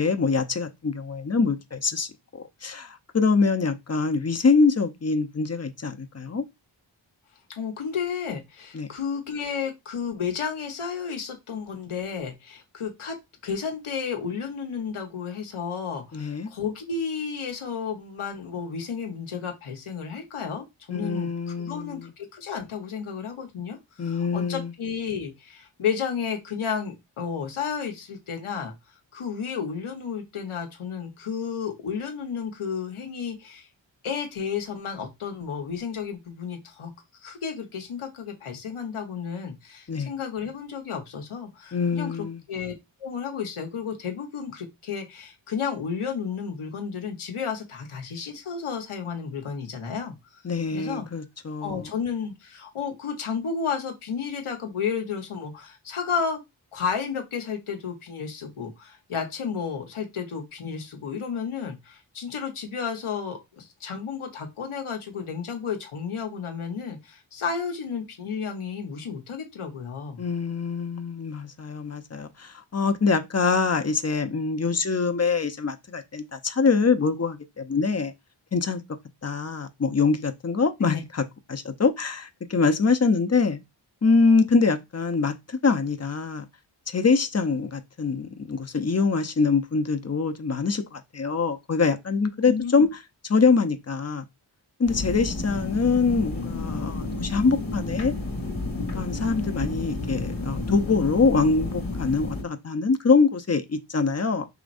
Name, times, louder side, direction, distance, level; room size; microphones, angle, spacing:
voice 1, 0.0-2.1 2.6-6.4 8.7-8.9 16.1-16.5 20.9-22.1 24.0-24.7 39.9-40.1 41.7-42.4 50.4-51.9 70.2-78.1 78.5-78.8 79.2-81.2 81.5-83.6 84.0-86.4 86.9-92.9 93.3-94.2 94.8-98.1 98.9-104.5, left 4 dB, 30° left, 0.7 m, -24 dB
voice 2, 7.5-13.2 13.4-21.3 21.6-28.7 29.1-33.7 34.0-36.9 37.2-42.7 43.0-50.4 50.7-51.1 51.6-56.4 56.7-70.2 80.8-81.0 92.4-92.8, left 6 dB, 90° left, 1.1 m, -32 dB
sound 1, 94.9-102.4, left 2 dB, 55° left, 1.4 m, -31 dB
5.0 x 3.0 x 2.6 m
cardioid pair, 45°, 48 cm